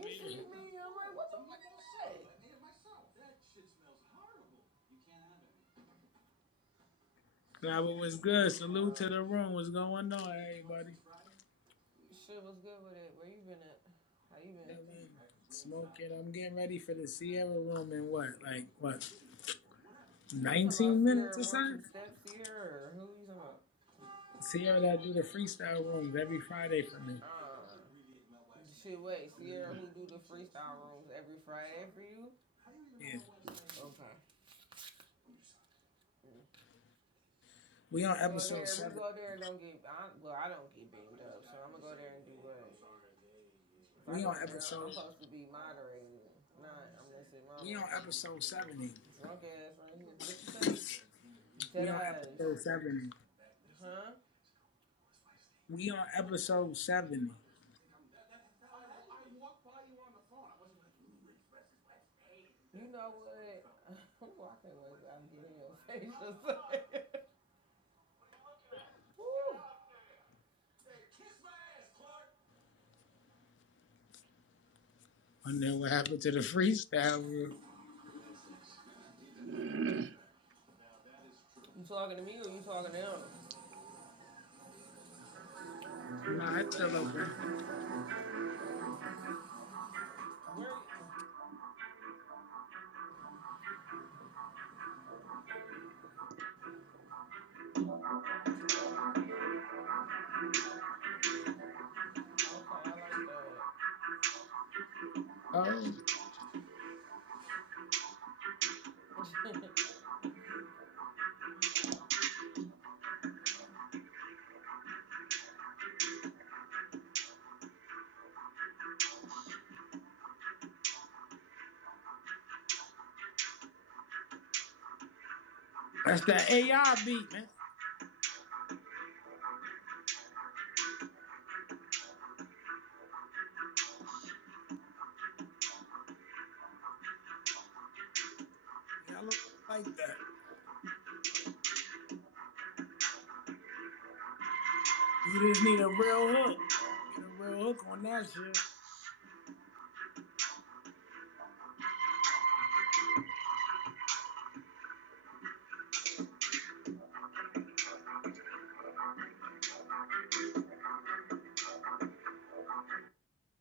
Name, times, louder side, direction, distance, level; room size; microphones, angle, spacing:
voice 1, 0.0-6.4 6.7-7.1 7.5-9.1 9.4-9.5 10.3-16.1 16.6-17.9 18.2-35.9 36.2-36.7 37.2-37.6 38.0-52.6 52.9-53.1 53.3-56.6 56.9-73.5 74.2-74.3 77.2-80.2 80.5-91.2 93.1-96.3 96.6-97.8 98.3-98.4 99.0-99.4 99.7-101.6 101.9-103.6 106.6-107.7 109.2-109.7 110.2-110.7 111.0-111.1 111.5-112.0 113.4-113.8, right 3 dB, 30° right, 0.6 m, -51 dB
voice 2, 7.6-11.0 14.7-15.1 15.5-19.2 19.4-19.6 20.3-21.8 24.4-27.2 33.0-33.2 37.9-38.9 44.1-45.0 47.6-49.0 50.2-51.0 51.6-52.0 52.4-53.1 55.7-57.4 68.7-68.8 75.4-77.6 77.8-78.4 86.3-87.3 105.5-106.0 126.0-127.5 139.1-139.3 139.7-140.2 145.3-146.5 147.2-148.6, left 5 dB, 80° left, 0.4 m, -34 dB
voice 3, 29.5-29.8 33.4-33.5 79.3-80.2 84.9-126.6 126.8-163.1, right 7 dB, 85° right, 0.4 m, -40 dB
4.9 x 2.5 x 2.9 m
head